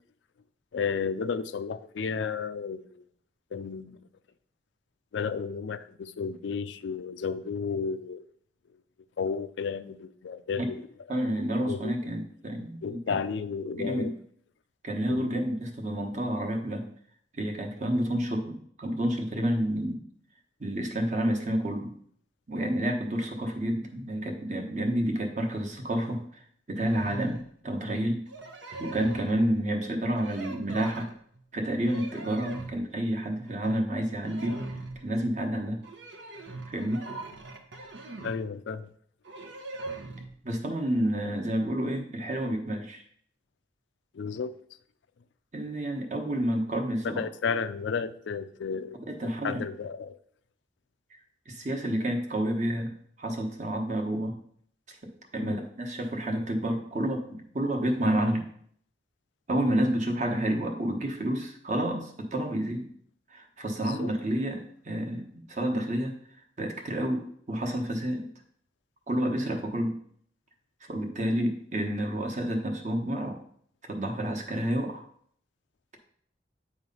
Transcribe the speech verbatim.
آه، بدأوا يصلحوا فيها. كان بدأوا إن هم يحدثوا الجيش ويزودوه ويقووه كده يعني بالإعداد فعلا الدولة العثمانية كانت والتعليم. جامد، كان ليها دور جامد لسه في المنطقة العربية كلها. هي كانت كمان بتنشر كانت بتنشر تقريبا الإسلام في العالم الإسلامي كله، ويعني لعبت دور ثقافي جدا. يعني كانت يا ابني دي كانت مركز الثقافة بتاع العالم، أنت متخيل؟ وكان كمان هي مسيطرة على الملاحة، فتقريبا التجارة كان أي حد في العالم عايز يعدي كان لازم يتعدى عندها، فاهمني؟ أيوه فاهم. بس طبعا آه، زي ما بيقولوا إيه، الحلو ما بيكملش. بالظبط. إن يعني أول ما القرن بدأت السبعة فعلا بدأت ت- بدأت تنحدر، تتحضر بقى. السياسة اللي كانت قوية بيها حصلت صراعات بقى جوه. لما الناس شافوا الحاجة بتكبر كله بقى كله بقى بيطمع العالم. أول ما الناس بتشوف حاجة حلوة وبتجيب فلوس خلاص الطلب بيزيد. فالصراعات بالظبط. الداخلية آه، الصراعات الداخلية بقت كتير قوي، وحصل فساد، كله بقى بيسرق في كله. فبالتالي إن الرؤساء ذات نفسهم وقعوا، فالضعف العسكري هيقع.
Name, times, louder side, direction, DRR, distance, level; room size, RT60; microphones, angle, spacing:
voice 1, 0.7-3.0 3.5-4.0 5.1-8.3 9.2-10.9 11.3-11.9 12.8-14.2 15.1-15.3 38.2-38.9 44.1-44.6 47.0-50.2 55.4-55.6 59.6-59.8 63.8-64.1, left 5 dB, 90° left, 13 dB, 0.4 m, -33 dB
voice 2, 11.1-13.2 13.9-14.1 14.8-16.9 17.3-20.0 20.6-21.9 22.5-26.2 26.7-28.2 28.8-31.1 31.5-34.6 35.0-35.8 36.7-37.0 40.4-43.0 45.5-47.2 49.1-49.6 51.5-54.4 54.9-55.0 55.3-58.4 59.5-62.9 63.3-66.1 66.6-68.3 69.1-69.9 70.9-73.4 73.9-75.0, right 1 dB, 40° right, 2 dB, 1.1 m, -29 dB
sound 1, 26.8-27.5 28.3-29.4 30.2-31.4 31.8-32.8 33.4-33.8 34.1-35.1 35.8-38.4 39.2-40.3, right 2 dB, 85° right, 0.9 m, -41 dB
8.3 x 3.1 x 5.3 m, 0.62 s
head